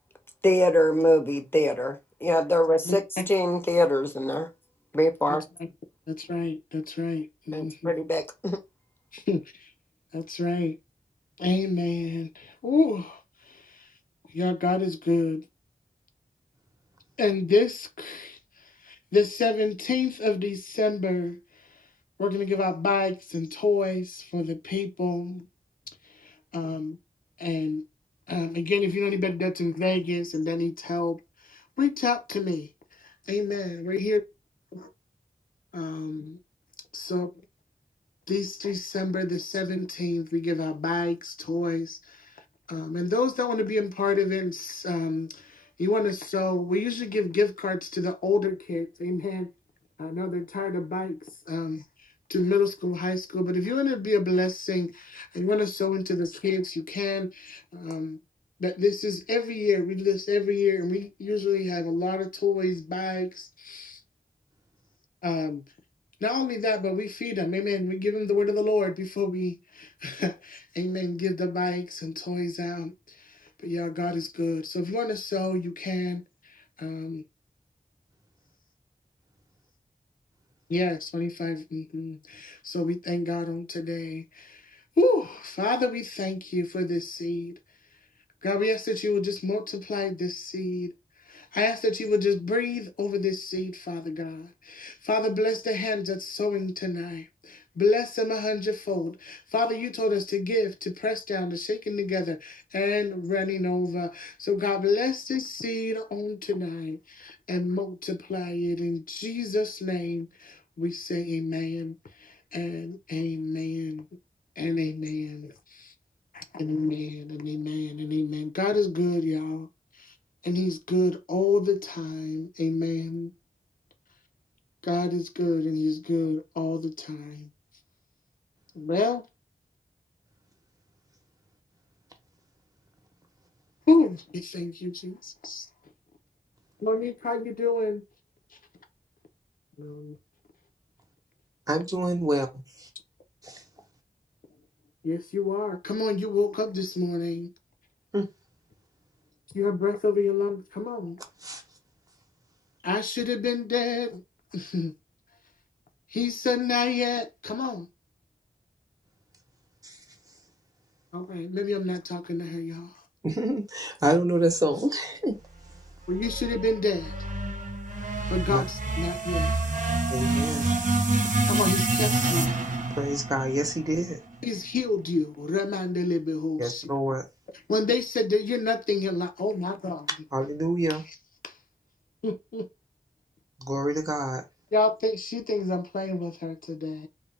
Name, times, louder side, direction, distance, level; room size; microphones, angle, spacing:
voice 1, 0.4-4.5 4.9-5.4 7.5-8.6, left 1 dB, 15° left, 0.6 m, -23 dB
voice 2, 2.9-3.3 5.3-5.4 6.1-7.8 9.1-9.4 10.1-10.8 11.4-13.2 14.3-15.4 17.2-18.4 18.9-21.4 22.2-25.5 26.5-27.0 27.4-27.8 28.3-31.2 31.8-32.7 33.3-34.2 34.7-34.9 35.7-36.4 36.9-37.3 38.3-42.0 42.7-45.4 45.8-49.5 50.0-51.2 51.5-51.8 52.3-58.2 58.6-64.0 65.2-65.6 66.2-72.9 73.6-76.2 76.8-77.2 80.7-84.6 85.0-87.5 88.4-90.9 91.3-111.9 112.2-114.0 114.6-115.5 115.8-115.9 116.3-119.7 120.4-123.3 124.8-127.5 128.8-129.2 133.9-135.7 136.8-138.0 139.8-140.2 145.0-147.5 149.5-151.2 152.8-154.2 154.5-154.9 156.1-157.9 161.1-162.9 166.1-167.1 168.3-169.5 171.4-172.5 174.4-176.9 177.7-180.1 180.9-181.1 181.4-181.5 182.2-182.7 184.7-187.1, left 3 dB, 75° left, 0.4 m, -28 dB
voice 3, 141.7-142.5 142.8-142.9 143.4-143.6 148.1-148.3 151.4-151.6 159.8-159.9 163.2-165.3 168.5-168.6 170.1-170.7 172.9-174.2 176.6-177.2 180.3-181.0 183.6-184.4, right 1 dB, 25° right, 0.8 m, -27 dB
sound 1, 166.1-174.5, right 2 dB, 60° right, 0.7 m, -27 dB
2.4 x 2.1 x 3.2 m
wide cardioid pair, 55°, 15 cm